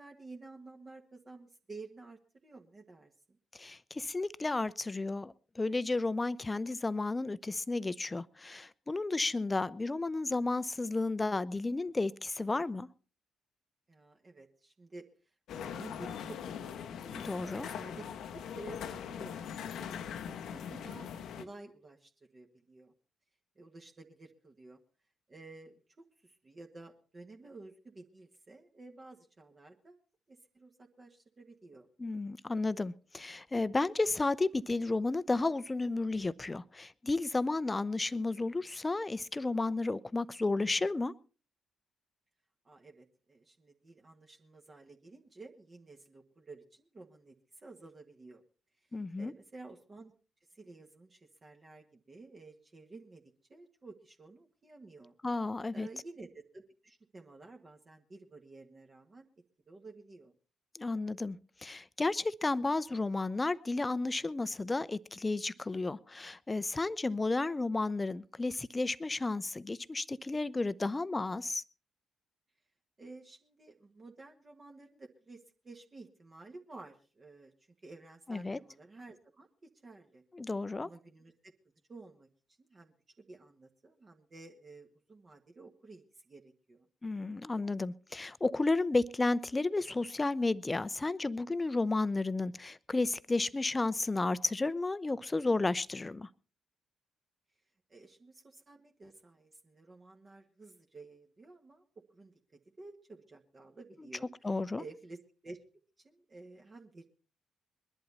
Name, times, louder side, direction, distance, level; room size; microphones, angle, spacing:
voice 1, 0.0-3.4 13.9-16.9 17.5-21.1 21.4-22.9 23.5-24.8 25.3-25.8 26.2-30.0 30.3-31.9 42.6-48.4 48.8-50.1 50.5-53.2 53.5-55.1 55.7-59.3 59.7-60.3 73.0-77.5 77.8-80.2 80.8-81.5 81.9-82.3 82.6-86.8 97.9-101.8 102.1-102.3 102.8-105.6 106.0-107.1, right 3 dB, 35° right, 1.6 m, -52 dB
voice 2, 3.5-12.9 17.0-17.7 32.0-41.1 48.9-49.3 55.2-55.9 60.7-71.6 78.3-78.6 80.3-80.9 87.0-96.3 104.4-104.8, left 3 dB, 25° left, 0.7 m, -32 dB
sound 1, 15.5-21.5, left 8 dB, 60° left, 0.8 m, -41 dB
22.0 x 11.5 x 4.2 m
figure-of-eight pair, 40°, 0 cm